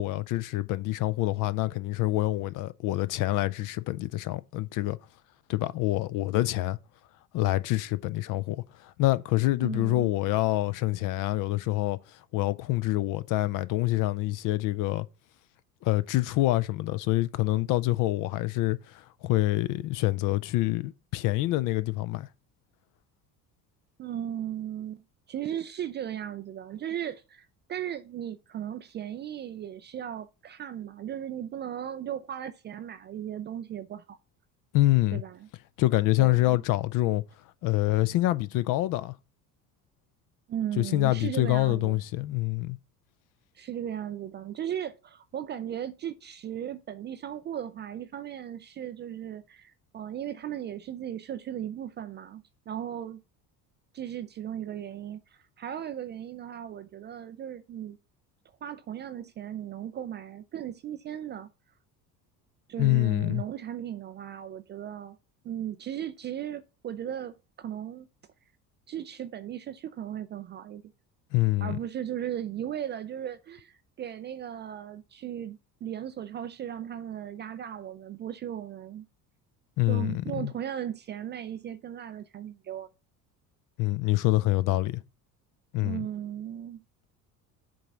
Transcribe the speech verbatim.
我要支持本地商户的话，那肯定是我用我的我的钱来支持本地的商，呃，这个，对吧？我我的钱来支持本地商户。那可是就比如说嗯我要省钱啊，有的时候我要控制我在买东西上的一些这个呃支出啊什么的，所以可能到最后我还是会选择去便宜的那个地方买。嗯，其实是这个样子的，就是，但是你可能便宜也是要看吧，就是你不能就花了钱买了一些东西也不好，对嗯，吧？就感觉像是要对，找这种呃性价比最高的，就性嗯，价比是这个最高的样子。东西。嗯是这个样子的，就是我感觉支持本地商户的话，一方面是就是，嗯、因为他们也是自己社区的一部分嘛，然后这是其中一个原因。还有一个原因的话，我觉得就是你花同样的钱，你能购买更新鲜的，就是嗯农产品的话，我觉得，嗯，其实其实我觉得可能支持本地社区可能会更好一点。而嗯不是就是一味的，就是给那个去连锁超市让他们压榨我们、剥削我们，就用嗯同样的钱卖一些更烂的产品给我们。嗯，你说的很有道理。嗯。嗯，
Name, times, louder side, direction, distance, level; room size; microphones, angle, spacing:
voice 1, 0.0-5.0 5.5-6.8 7.3-15.1 15.8-22.3 34.7-35.2 35.8-37.2 37.6-39.2 40.8-42.8 62.8-63.4 71.3-71.8 79.8-80.5 83.8-85.0 85.7-86.1, left 17 dB, 40° left, 0.5 m, -26 dB
voice 2, 9.6-10.1 24.0-25.0 25.3-34.2 35.1-35.5 36.2-36.6 40.5-42.0 43.5-53.2 53.9-58.0 58.6-61.5 62.7-65.2 65.4-68.1 68.9-70.8 71.6-79.1 79.9-82.9 85.8-86.8, right 10 dB, 25° right, 0.4 m, -37 dB
7.5 x 3.9 x 5.8 m
figure-of-eight pair, 60°, 49 cm